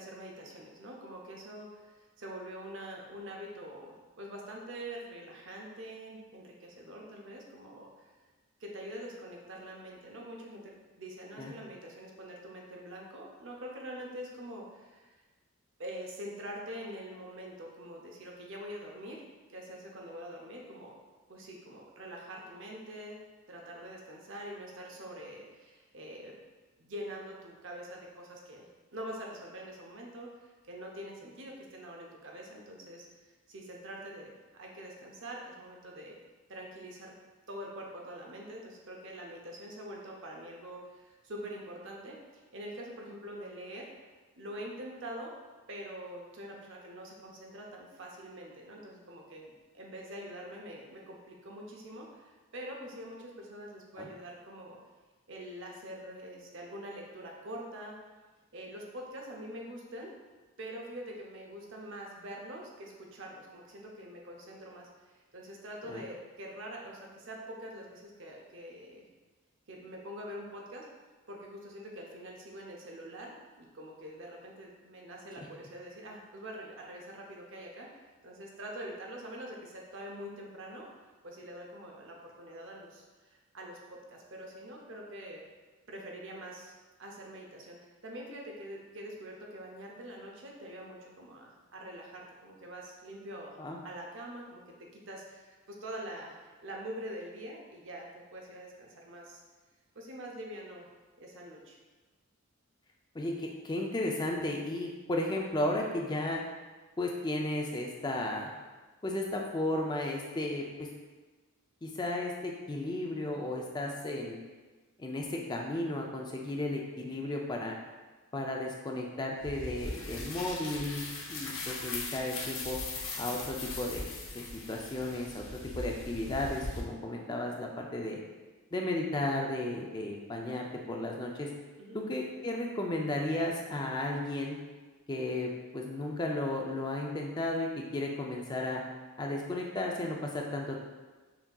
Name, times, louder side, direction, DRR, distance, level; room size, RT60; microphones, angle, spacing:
voice 1, 0.0-8.1 8.6-10.7 11.0-15.1 15.8-19.2 19.5-21.0 21.3-23.2 23.5-26.3 26.8-33.0 33.5-36.2 36.5-37.1 37.5-45.3 45.7-54.8 55.3-58.0 58.5-60.1 60.6-69.1 69.7-70.9 71.3-77.9 78.2-80.9 81.2-85.4 85.9-93.6 93.8-99.4 99.9-100.9 101.2-101.8 131.8-132.0, equal, 55° right, -1 dB, 0.6 m, -45 dB
voice 2, 103.1-106.4 107.0-108.5 109.0-110.9 111.8-114.4 115.0-117.8 118.3-122.8 123.2-124.1 124.3-128.2 128.7-131.5 131.9-134.6 135.1-138.8 139.2-140.8, left 1 dB, 20° left, 1 dB, 0.3 m, -34 dB
sound 1, 119.4-126.8, left 2 dB, 55° left, 0.7 m, -39 dB
5.8 x 2.7 x 2.3 m, 1.3 s
head